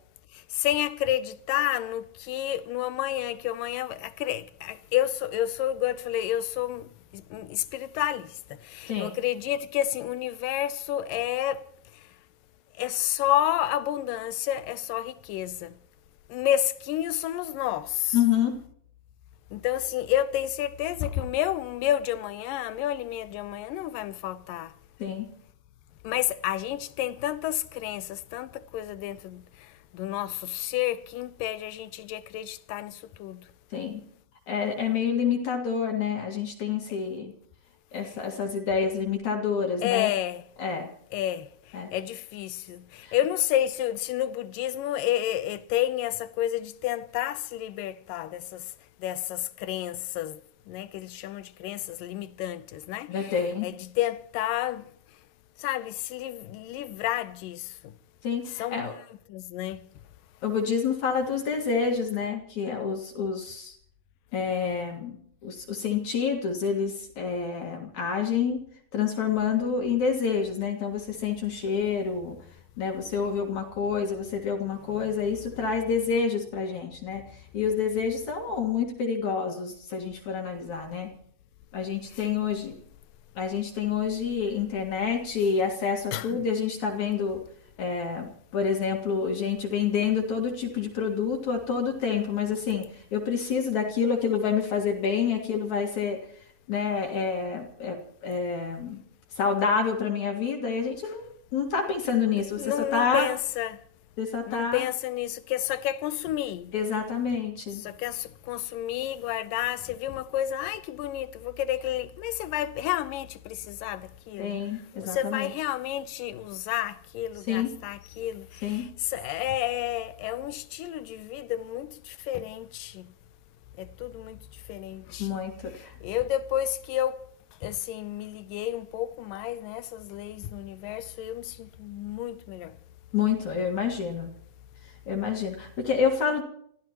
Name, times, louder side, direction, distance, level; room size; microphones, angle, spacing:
voice 1, 0.6-6.8 7.3-8.3 8.8-11.6 12.8-15.7 16.3-18.2 19.5-24.7 26.1-28.1 28.3-28.5 28.7-29.4 29.9-32.9 33.2-33.4 39.8-40.4 41.1-41.4 41.9-42.8 43.1-48.4 49.0-50.3 50.7-53.3 53.6-54.8 55.6-57.6 58.6-58.8 59.3-59.8 86.1-86.4 102.4-103.8 104.5-106.7 107.9-114.5 115.1-118.4 119.1-121.9 122.3-123.0 124.0-124.4 124.7-125.3 126.0-127.1 127.6-131.4 131.8-132.7, left 13 dB, 75° left, 2.3 m, -30 dB
voice 2, 18.1-18.5 25.0-25.3 33.7-34.0 34.5-37.3 37.9-40.1 40.6-40.9 41.7-41.9 43.0-43.1 53.1-53.7 58.2-58.9 60.4-63.8 64.3-68.6 68.9-72.4 72.8-81.1 81.7-82.8 83.4-87.4 87.8-96.3 96.7-99.0 99.3-103.3 104.2-104.9 106.7-107.8 114.4-115.5 117.5-117.7 118.6-118.9 125.2-125.9 133.1-134.3 135.1-136.4, left 6 dB, 55° left, 3.1 m, -28 dB
28.5 x 14.5 x 3.0 m
omnidirectional pair, 4.1 m